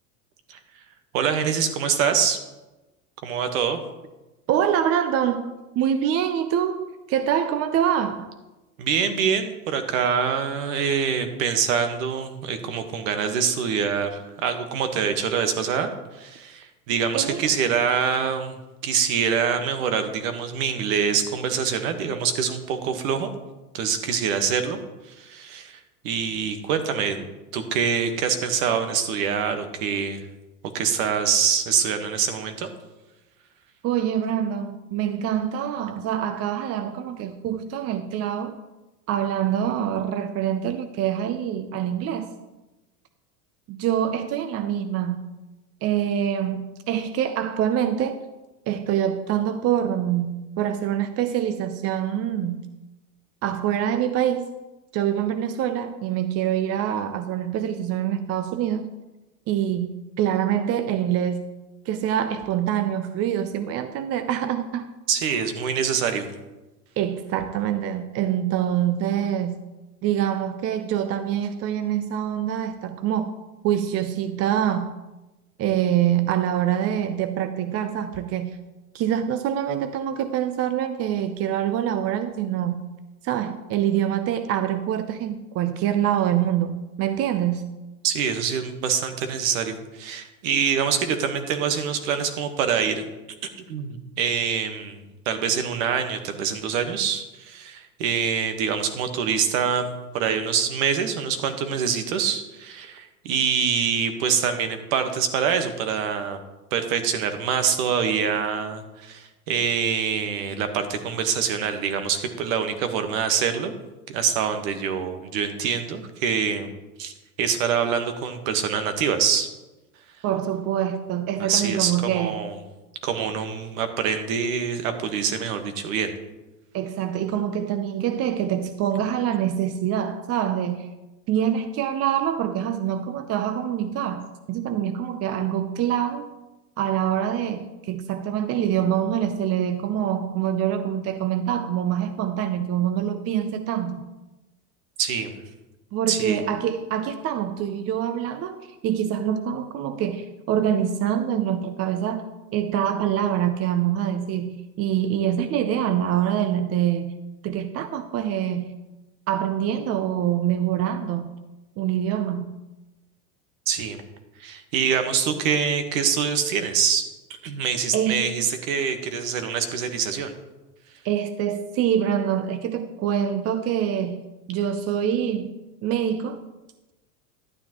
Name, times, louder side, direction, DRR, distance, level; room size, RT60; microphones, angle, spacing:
voice 1, 1.1-2.4 3.2-3.8 8.8-18.5 18.8-23.3 23.7-24.8 25.2-27.3 27.5-30.2 30.7-32.7 65.1-66.2 88.0-93.0 93.7-95.0 95.2-106.4 106.7-113.8 114.1-116.7 117.0-117.1 117.4-119.5 121.4-122.5 123.0-126.1 145.0-145.3 146.1-146.4 163.7-164.0 164.4-167.0 167.4-170.3, right 7 dB, 65° right, 7 dB, 1.4 m, -25 dB
voice 2, 4.5-8.3 17.1-17.5 33.8-38.6 39.1-42.3 43.7-45.2 45.8-48.2 48.7-52.7 53.4-54.5 54.9-58.9 59.5-61.5 61.9-64.9 65.3-65.4 67.0-69.6 70.0-73.3 73.6-74.9 75.6-78.6 78.9-82.8 83.2-87.6 120.2-122.4 126.7-130.9 131.3-136.3 136.8-144.1 145.9-157.1 157.4-158.7 159.3-161.3 161.8-162.6 167.9-168.3 171.0-175.6 175.8-176.4, right 10 dB, 35° right, 10 dB, 0.6 m, -25 dB
12.0 x 9.3 x 3.0 m, 1.1 s
hypercardioid pair, 95°, 43 cm